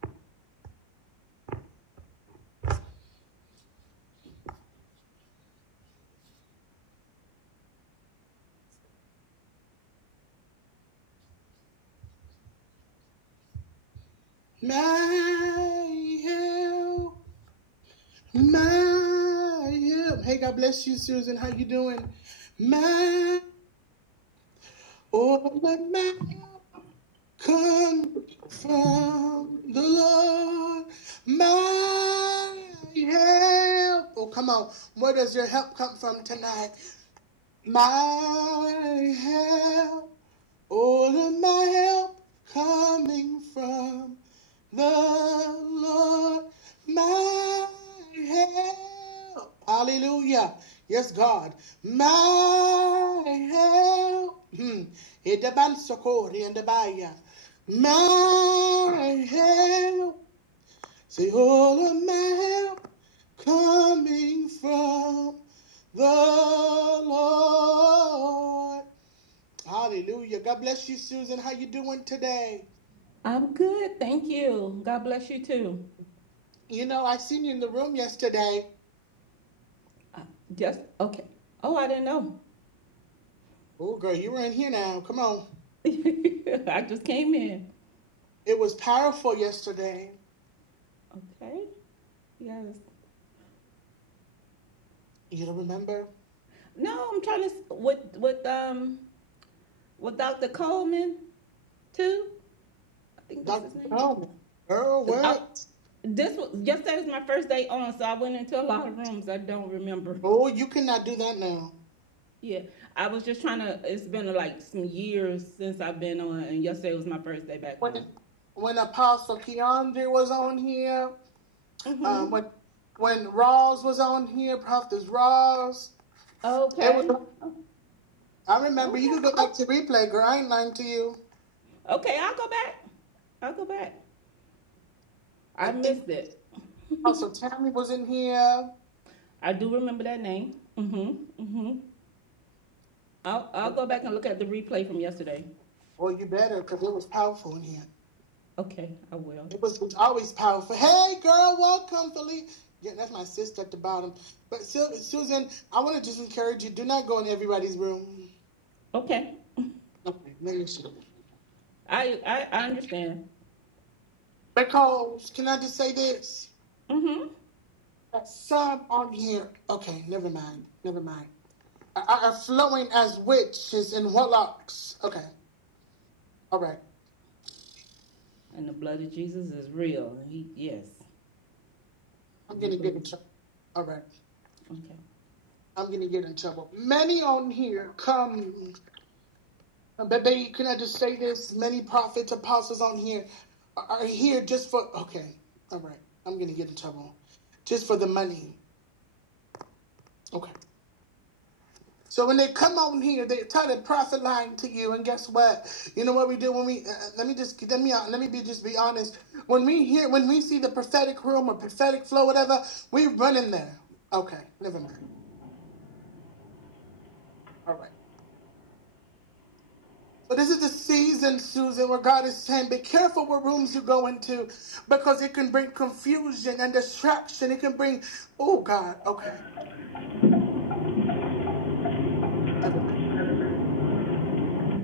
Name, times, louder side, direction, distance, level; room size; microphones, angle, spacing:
voice 1, 14.6-17.1 18.3-23.4 24.8-26.1 27.4-28.2 28.5-36.9 37.6-40.1 40.7-42.1 42.5-44.2 44.7-46.4 46.9-60.1 61.1-62.8 63.5-65.3 65.9-68.8 69.7-72.6 76.7-78.7 83.8-85.4 88.5-90.2 95.3-96.1 103.4-103.6 103.9-104.3 104.7-105.4 110.2-111.7 117.8-118.1 118.6-121.1 121.8-122.4 123.0-125.9 126.8-127.2 128.5-131.2 135.6-136.0 137.0-137.1 137.5-138.7 143.6-143.8 146.0-147.9 149.6-152.6 152.8-158.3 160.2-161.0 164.6-166.5 168.1-171.3 171.9-175.3 176.5-176.8 182.5-183.2 183.7-184.0 185.8-188.7 190.0-193.4 193.8-195.3 195.7-196.0 196.3-197.1 197.7-198.5 200.3-200.5 202.1-213.7 214.1-215.0 217.7-217.9 220.3-229.4 232.6-232.7, right 4 dB, 35° right, 0.8 m, -24 dB
voice 2, 28.5-29.0 73.2-75.8 80.1-81.3 81.6-82.3 85.8-87.6 91.1-91.7 92.4-92.7 96.5-99.0 100.0-101.2 101.9-102.3 103.3-104.0 105.1-105.4 106.0-110.2 112.4-118.1 121.9-122.3 126.4-127.1 127.4-127.5 128.8-129.2 131.8-132.8 133.4-133.9 135.6-136.3 136.5-137.2 139.1-139.2 139.4-140.5 140.8-141.8 143.2-145.5 148.6-149.5 158.9-159.7 161.9-163.2 166.9-167.3 178.5-180.8 182.6-183.0 184.7-184.8, right 5 dB, 65° right, 2.4 m, -29 dB
voice 3, 214.7-217.5 218.3-218.4 229.2-234.8, left 2 dB, 70° left, 5.4 m, -28 dB
20.5 x 9.3 x 6.7 m
omnidirectional pair, 2.1 m